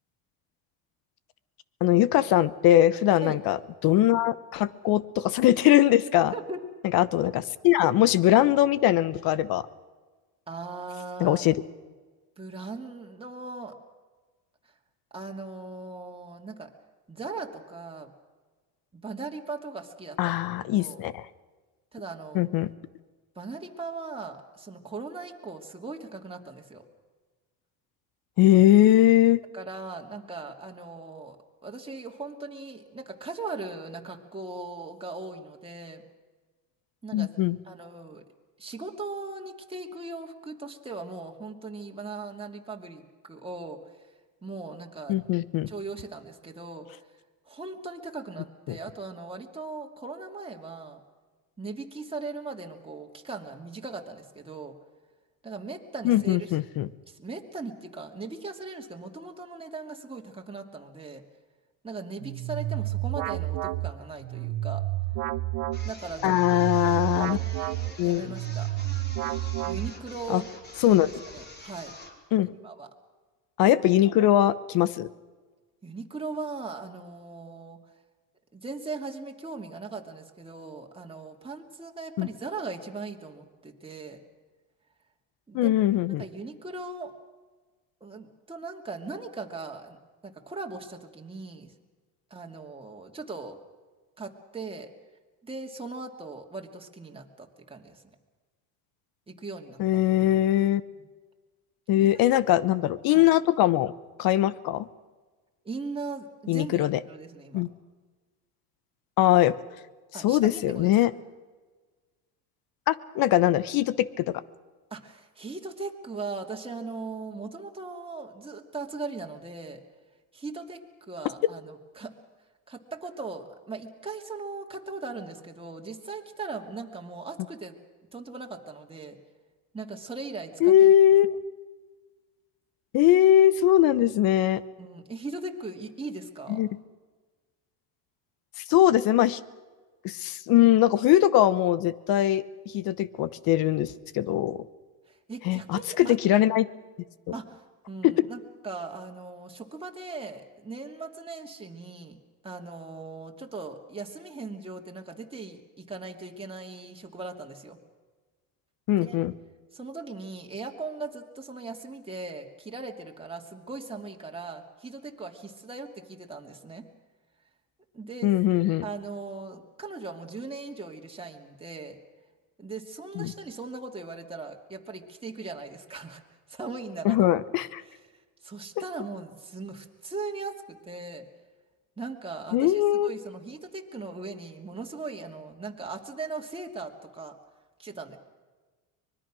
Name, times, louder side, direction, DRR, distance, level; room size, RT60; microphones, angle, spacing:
voice 1, 1.8-6.3 6.9-9.6 11.2-11.5 20.2-21.2 22.3-22.7 28.4-29.4 37.1-37.6 45.1-45.7 48.7-48.8 56.0-56.9 66.2-67.4 68.0-68.3 70.3-70.4 70.8-71.1 72.3-72.5 73.6-75.1 82.2-82.3 85.5-86.2 99.8-100.8 101.9-103.9 104.2-104.9 106.5-107.0 107.5-107.7 109.2-109.5 110.2-111.1 112.9-114.4 130.6-131.4 132.9-134.6 136.5-136.7 138.6-139.4 140.0-142.4 142.7-144.6 145.4-146.7 148.0-148.1 158.9-159.3 168.2-168.8 173.2-173.3 177.0-177.8 182.5-183.1, left 13 dB, 60° left, 18 dB, 1.1 m, -21 dB
voice 2, 10.5-11.4 12.4-13.7 15.1-16.7 17.1-18.1 18.9-20.4 20.7-21.0 21.9-22.5 23.4-26.8 29.5-31.4 31.6-36.0 37.0-37.3 37.6-38.2 38.6-43.8 44.4-45.2 45.7-46.9 47.5-51.0 51.6-54.7 55.4-56.5 57.1-61.2 61.8-64.8 65.8-67.5 68.0-68.7 69.6-70.5 71.0-71.1 71.3-71.9 72.6-72.9 75.8-77.8 78.5-84.2 85.5-85.7 86.2-87.1 88.0-90.0 90.2-91.7 92.3-93.6 94.2-94.9 95.4-98.0 99.3-99.8 102.5-102.7 103.1-103.3 105.6-107.7 110.1-111.1 114.9-119.8 120.3-122.1 122.7-127.8 128.1-129.2 129.7-130.9 134.8-136.6 145.1-146.2 147.3-152.2 152.4-157.8 158.9-159.2 159.7-166.8 167.9-168.3 168.8-172.0 172.6-176.2 176.5-177.2 177.8-178.0 178.4-181.2 182.0-187.3 187.8-188.2, right 3 dB, 15° right, 1 dB, 2.5 m, -39 dB
sound 1, 62.2-70.3, right 17 dB, 70° right, 1.0 m, -30 dB
sound 2, 65.7-72.2, left 2 dB, 25° left, 4.7 m, -46 dB
24.5 x 21.0 x 6.2 m, 1.4 s
supercardioid pair, 105°, 39 cm